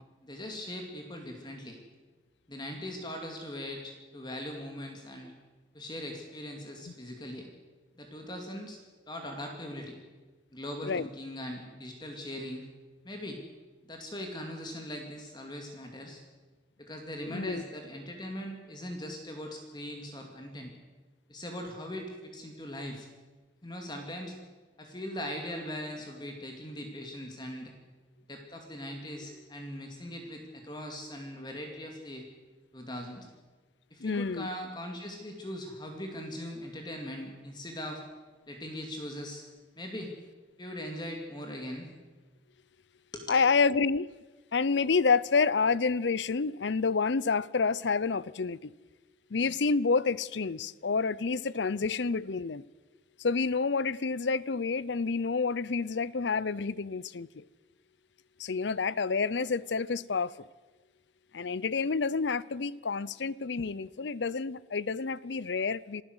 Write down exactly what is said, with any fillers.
They just shape people differently. The nineties taught us to wait, to value moments, and to share experiences physically. The two thousands taught adaptability, global Right. thinking, and digital sharing. Maybe that's why conversation like this always matters because they remind us that entertainment isn't just about screens or content, it's about how it fits into life. You know, sometimes I feel the ideal balance would be taking the patience and depth of the nineties and mixing it with across and variety of the two thousands. If we could Hmm. co- consciously choose how we consume entertainment instead of letting it choose us, maybe we would enjoy it more again. I, I agree. And maybe that's where our generation and the ones after us have an opportunity. We have seen both extremes, or at least the transition between them. So we know what it feels like to wait, and we know what it feels like to have everything instantly. So, you know, that awareness itself is powerful. And entertainment doesn't have to be constant to be meaningful. It doesn't it doesn't have to be rare to be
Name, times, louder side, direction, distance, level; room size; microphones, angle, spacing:
voice 1, 0.2-1.8 2.5-5.3 5.7-7.5 8.0-8.8 9.1-10.0 10.5-12.6 13.0-13.4 13.8-16.2 16.8-20.7 21.3-23.1 23.6-24.4 24.8-27.7 28.3-32.3 32.7-33.3 33.9-38.0 38.5-39.5 39.8-40.1 40.6-41.9 43.1-43.3, left 1 dB, 25° left, 2.5 m, -40 dB
voice 2, 17.3-17.6 34.0-34.5 43.3-44.1 44.5-48.7 49.3-52.6 53.2-57.5 58.4-60.5 61.3-66.0, left 4 dB, 80° left, 0.6 m, -29 dB
27.0 x 15.5 x 8.0 m
head